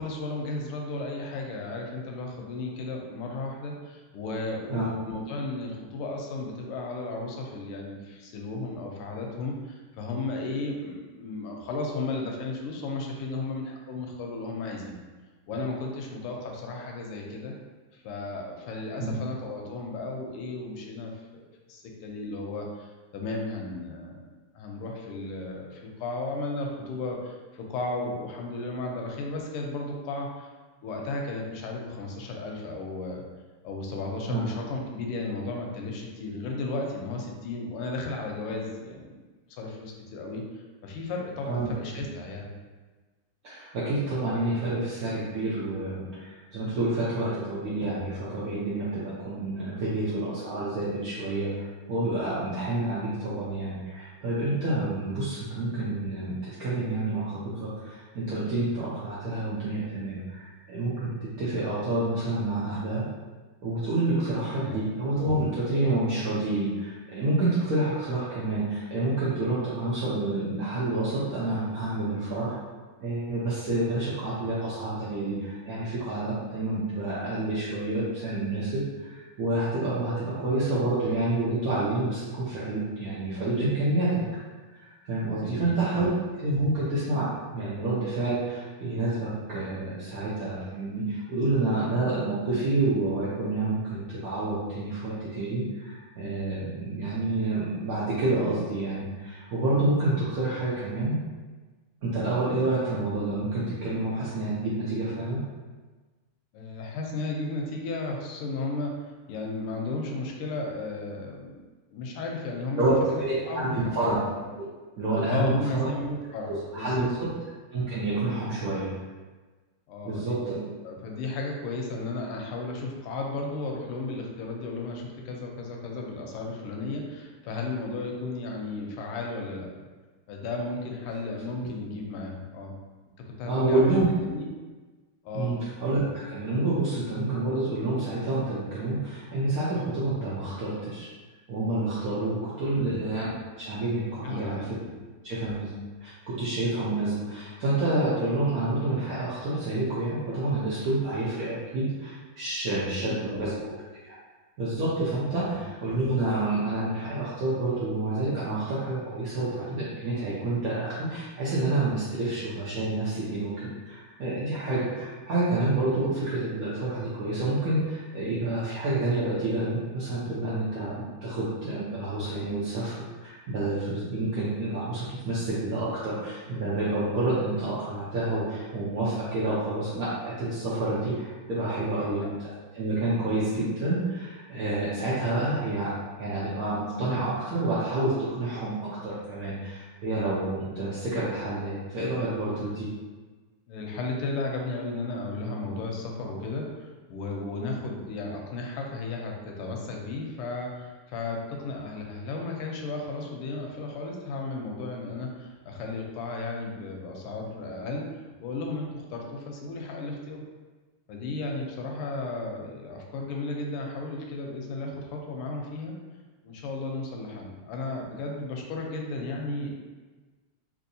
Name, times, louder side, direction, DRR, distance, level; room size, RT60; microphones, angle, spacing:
voice 1, 0.0-15.0 15.5-17.6 17.9-24.3 24.5-30.5 30.8-33.2 33.6-39.2 39.5-42.5 64.6-64.9 85.4-86.0 106.5-109.0 109.3-111.6 111.9-113.2 113.5-114.1 115.2-117.1 118.6-118.7 119.9-120.4 120.8-129.8 130.3-132.8 133.3-134.5 135.2-135.6 142.7-143.0 144.2-144.9 153.0-153.5 155.3-155.6 181.8-182.1 193.7-210.4 211.1-215.9 216.4-219.7, left 3 dB, 90° left, 0 dB, 1.5 m, -34 dB
voice 2, 43.4-63.1 63.6-72.6 73.0-84.2 84.7-86.1 86.4-101.2 102.0-105.5 112.8-114.7 115.0-115.9 116.7-117.3 117.7-119.0 120.0-120.6 131.6-131.7 133.4-134.0 135.3-141.1 141.5-143.3 143.6-144.7 145.2-145.7 146.0-153.7 154.0-154.2 154.6-185.9 186.2-192.9, right 2 dB, 80° right, -9 dB, 0.8 m, -28 dB
3.4 x 2.9 x 2.6 m, 1.3 s
omnidirectional pair, 2.4 m